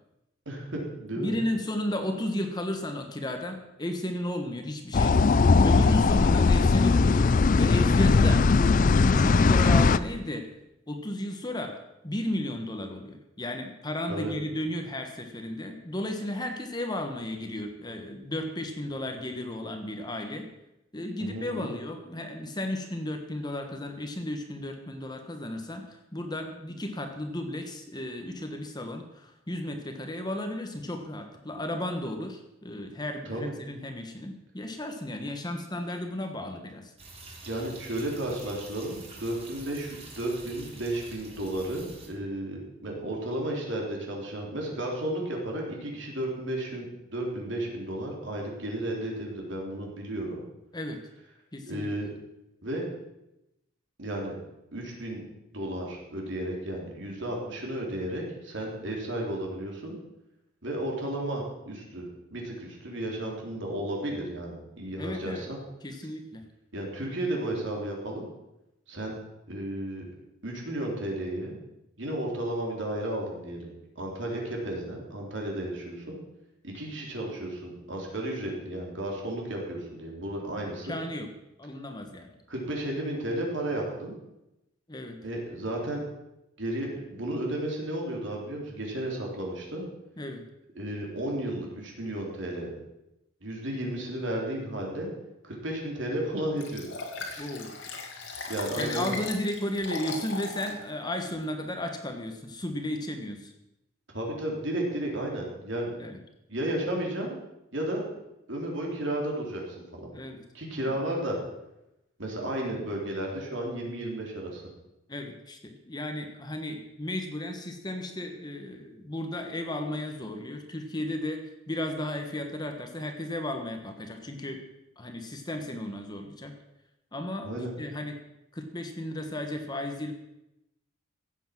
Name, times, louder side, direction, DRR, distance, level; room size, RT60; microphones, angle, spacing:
voice 1, 0.5-1.4 14.1-14.3 21.2-21.7 33.3-33.5 37.4-50.4 51.7-52.1 52.6-52.9 54.0-54.4 54.7-55.2 55.5-60.0 60.6-65.6 66.7-68.3 68.9-69.2 69.5-70.0 70.4-71.6 72.0-76.2 76.6-81.0 82.5-84.1 85.2-86.0 86.6-89.9 90.8-92.7 93.4-95.1 95.4-96.9 98.5-99.2 104.1-105.9 106.5-107.4 107.7-108.0 108.5-110.1 110.5-111.4 112.2-114.6 127.4-127.7, right 1 dB, 65° right, -1 dB, 3.7 m, -33 dB
voice 2, 1.1-5.2 5.6-7.3 7.6-8.5 9.0-10.5 10.9-20.5 20.9-36.9 50.7-51.0 51.5-52.1 65.0-65.4 65.8-66.4 80.9-81.3 81.6-82.3 84.9-85.2 90.2-90.4 97.4-97.7 98.7-103.5 106.0-106.2 110.1-110.4 115.1-124.6 125.0-126.5 127.1-128.1 128.5-130.1, left 1 dB, 20° left, 5 dB, 1.3 m, -34 dB
sound 1, 4.9-10.0, left 4 dB, 40° left, 0.4 m, -20 dB
sound 2, 37.0-42.1, right 2 dB, 30° right, 2.8 m, -47 dB
Liquid, 96.6-100.8 101.3-101.4, left 4 dB, 60° left, 2.2 m, -38 dB
15.5 x 8.4 x 6.1 m, 0.90 s
head